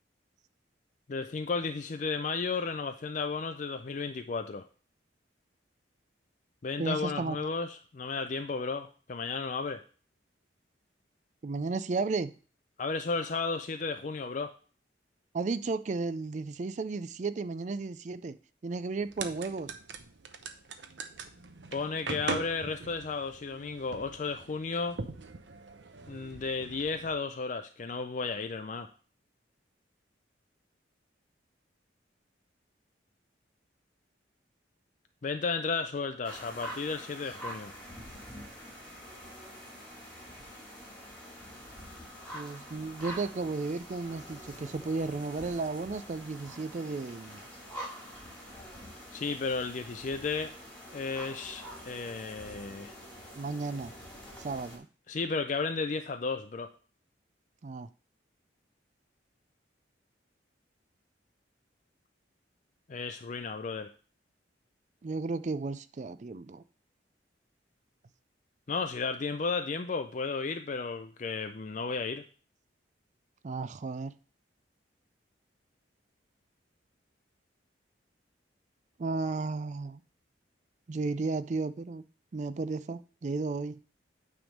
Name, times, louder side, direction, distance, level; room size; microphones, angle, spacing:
voice 1, 1.1-4.7 6.6-9.8 12.8-14.5 21.7-25.0 26.1-28.9 35.2-37.7 49.1-50.5 50.9-52.9 55.1-56.7 62.9-63.9 68.7-72.2, left 4 dB, 40° left, 0.4 m, -33 dB
voice 2, 6.8-7.5 11.4-12.3 15.3-18.4 18.6-19.7 42.3-47.4 53.4-53.9 54.4-54.9 57.6-57.9 65.0-66.6 73.4-74.1 79.0-80.0 80.9-82.0 82.3-83.8, right 3 dB, 40° right, 0.4 m, -34 dB
sound 1, 19.0-27.1, right 4 dB, 70° right, 0.8 m, -42 dB
raven calls, 36.2-54.8, equal, 5° left, 2.3 m, -46 dB
9.0 x 3.5 x 6.3 m
head